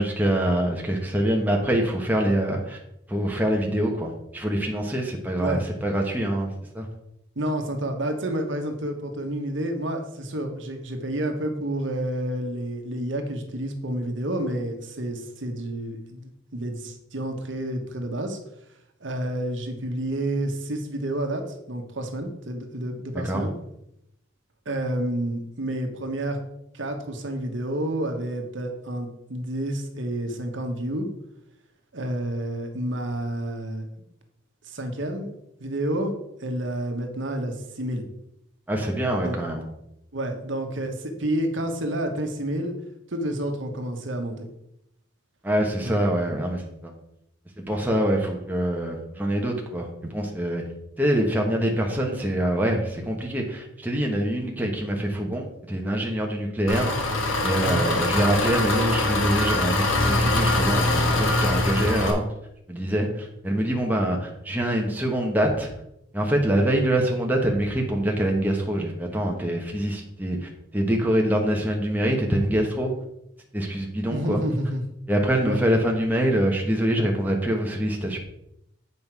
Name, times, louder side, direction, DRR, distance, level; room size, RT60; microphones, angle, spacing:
voice 1, 0.0-2.8 3.1-6.5 6.7-6.9 23.2-23.5 38.7-39.7 45.4-46.9 47.7-50.6 51.0-56.9 57.4-62.2 62.7-65.7 66.1-72.9 73.5-74.4 75.1-78.2, right 1 dB, 10° right, 0 dB, 1.0 m, -25 dB
voice 2, 7.4-18.4 19.0-23.5 24.6-26.4 26.7-31.1 31.9-33.9 34.7-35.3 35.6-36.1 36.4-38.0 39.2-39.4 40.1-42.7 43.1-44.5 45.8-46.1 57.6-57.8 74.1-74.8 75.4-75.6, right 1 dB, 70° right, 5 dB, 1.2 m, -29 dB
Engine, 56.7-62.1, left 2 dB, 85° left, 1.5 m, -23 dB
7.8 x 5.4 x 4.7 m, 0.80 s
head